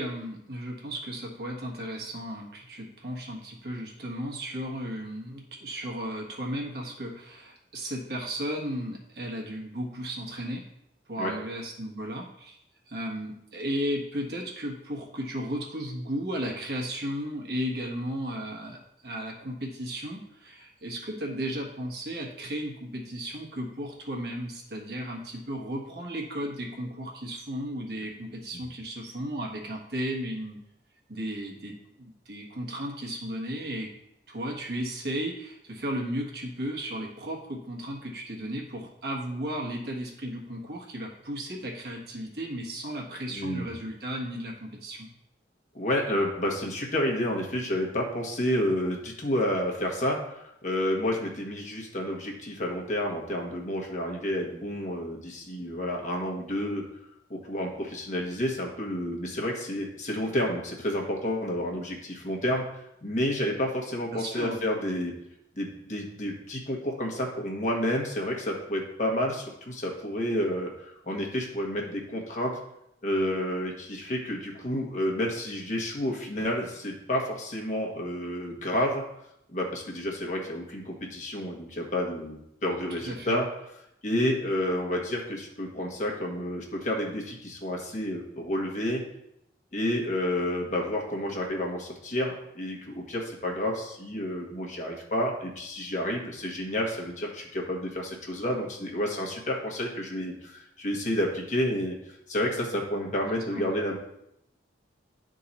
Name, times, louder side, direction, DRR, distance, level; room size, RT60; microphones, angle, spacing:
voice 1, 0.0-10.6 11.1-12.6 12.9-30.6 31.1-33.9 34.3-45.1 64.1-64.6 83.0-83.4 103.4-103.7, equal, 60° right, -2 dB, 1.4 m, -35 dB
voice 2, 43.3-43.7 45.7-56.8 57.3-65.1 65.6-72.5 73.0-79.0 79.5-83.5 84.0-89.0 89.7-102.0 102.3-104.0, left 1 dB, 40° left, 0 dB, 1.3 m, -30 dB
10.0 x 3.8 x 4.1 m, 0.79 s
head